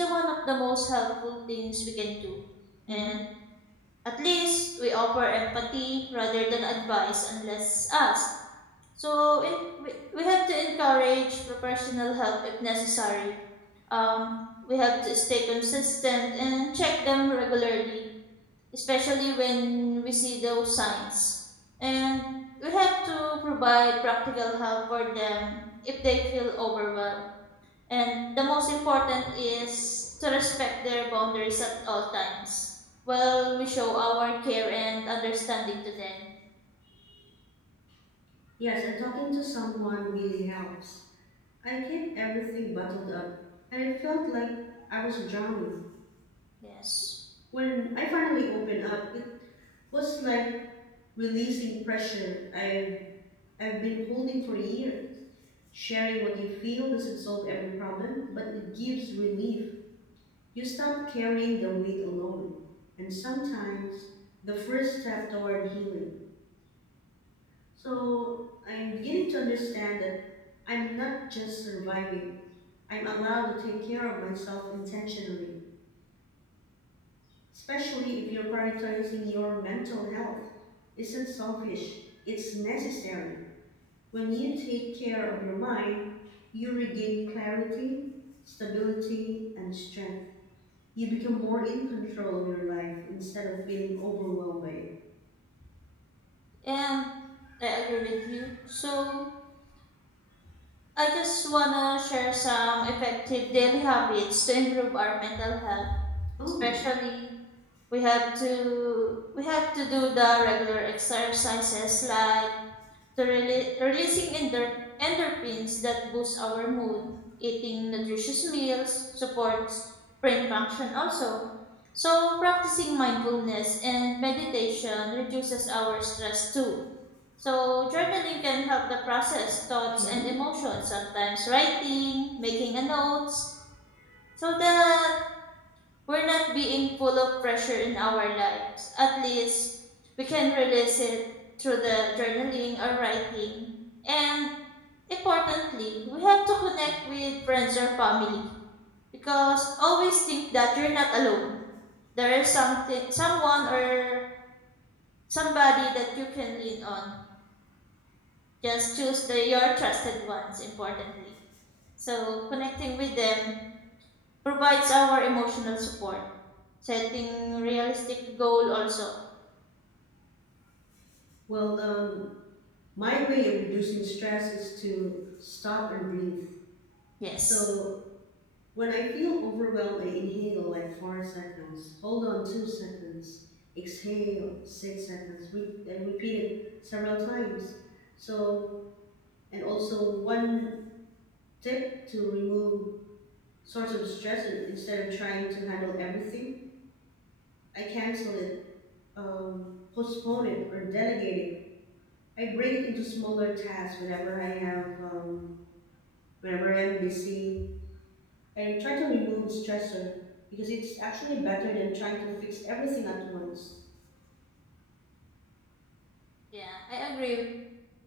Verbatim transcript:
one of the most helpful things we can do. And at least we offer empathy rather than advice unless asked. So in, we, we have to encourage professional help if necessary. Um, we have to stay consistent and check them regularly, especially when we see those signs. And we have to provide practical help for them if they feel overwhelmed. And the most important is to respect their boundaries at all times while we show our care and understanding to them. Yes, and talking to someone really helps. I kept everything bottled up, and it felt like I was drowning. Yes. When I finally opened up, it was like releasing pressure I've, I've been holding for years. Sharing what you feel doesn't solve every problem, but it gives relief. You stop carrying the weight alone, and sometimes the first step toward healing. So I'm beginning to understand that I'm not just surviving, I'm allowed to take care of myself intentionally, especially if you're prioritizing your mental health. Isn't selfish, it's necessary. When you take care of your mind, you regain clarity, stability, and strength. You become more in control of your life instead of feeling overwhelmed by it. And I agree with you. So I just wanna share some effective daily habits to improve our mental health. Oh, Especially we have to we have to do the regular exercises like to rele- releasing ender- endorphins that boost our mood, eating nutritious meals supports brain function also. So practicing mindfulness and meditation reduces our stress too. So journaling can help the process thoughts and mhm. emotions, sometimes writing, making a notes, so that we're not being full of pressure in our lives. At least we can release it through the journaling or writing. And importantly, we have to connect with friends or family because always think that you're not alone. There is something, someone or somebody that you can lean on. Just choose the your trusted ones, importantly. So connecting with them provides our emotional support. Setting realistic goal also. Well, um, my way of reducing stress is to stop and breathe. Yes. So when I feel overwhelmed, I inhale like four seconds, hold on two seconds, exhale six seconds, re- and repeat it several times. So, and also one tip to remove source of stress instead of trying to handle everything, I cancel it, um, postpone it, or delegate it. I break it into smaller tasks whenever I have, um, whenever I'm busy. I try to remove stressor because it's actually better than trying to fix everything at once. Yeah, I agree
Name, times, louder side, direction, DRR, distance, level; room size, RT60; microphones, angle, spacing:
voice 1, 0.0-2.4 2.9-3.2 4.0-8.3 9.0-13.3 13.9-14.3 14.6-18.1 18.7-21.3 21.8-22.3 22.6-27.2 27.9-32.7 33.1-36.3 46.6-47.1 96.6-97.1 97.6-99.3 101.0-105.9 106.6-107.3 107.9-112.5 113.2-114.7 115.0-117.1 117.4-119.8 120.2-121.4 121.9-126.7 127.4-133.4 134.4-135.1 136.1-139.7 140.2-141.2 141.6-143.7 144.0-144.5 145.1-148.5 149.2-151.6 152.2-154.2 155.3-157.2 158.6-161.3 162.0-163.5 164.5-166.2 166.8-169.1 177.2-177.6 216.5-217.4, equal, 5° left, -3 dB, 0.3 m, -27 dB
voice 2, 38.6-41.0 41.6-43.2 43.7-44.5 44.9-45.7 47.5-49.2 49.9-50.4 51.2-53.0 53.6-54.9 55.7-59.6 60.5-62.5 63.0-64.0 64.4-66.1 67.8-68.3 68.6-70.1 70.7-72.3 72.9-75.5 77.5-80.4 81.0-81.9 82.3-83.4 84.1-86.0 86.5-88.0 88.6-90.1 91.0-94.8 106.4-106.7 129.9-130.3 133.5-133.6 134.0-134.7 171.5-172.2 173.0-175.1 175.4-176.4 177.4-177.9 178.7-183.4 183.7-186.4 186.8-187.7 188.2-188.7 189.5-190.7 191.6-191.8 192.1-192.8 193.7-196.5 197.7-198.5 199.1-201.5 202.4-205.5 206.4-207.6 208.6-210.1 210.5-213.7, equal, 75° left, -3 dB, 1.0 m, -32 dB
3.3 x 2.0 x 3.5 m, 1.1 s
head